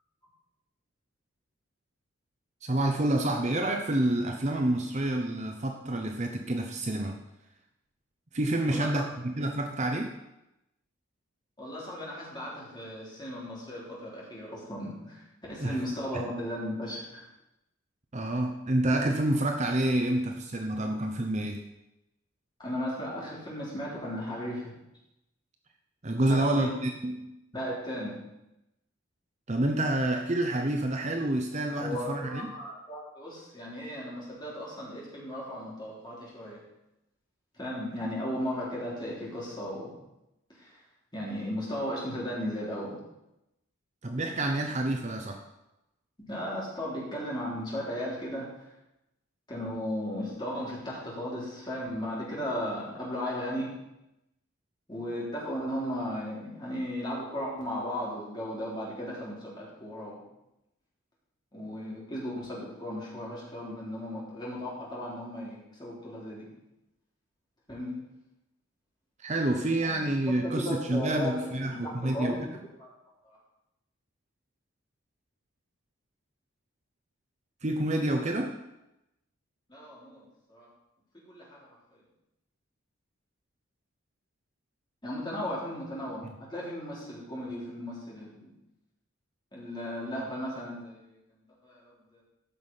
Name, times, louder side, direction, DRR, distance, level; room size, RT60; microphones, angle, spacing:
voice 1, 2.6-7.2 8.3-10.1 15.6-15.8 16.1-16.2 18.1-21.6 26.0-27.3 29.5-32.5 44.0-45.4 69.2-72.5 77.6-78.6 86.2-86.3, right 1 dB, 35° right, 3 dB, 0.8 m, -28 dB
voice 2, 8.7-9.0 11.6-17.3 22.6-24.8 26.3-26.7 27.5-28.2 31.8-36.6 37.5-40.0 40.5-40.8 41.1-43.0 46.3-48.7 49.5-53.8 54.9-60.2 61.5-66.5 67.7-68.0 69.8-72.4 72.8-72.9 73.2-73.4 79.7-80.2 80.5-80.7 81.3-81.6 81.9-82.0 85.0-88.5 89.5-92.2, equal, 20° left, -6 dB, 3.8 m, -36 dB
14.0 x 6.3 x 5.7 m, 0.90 s
head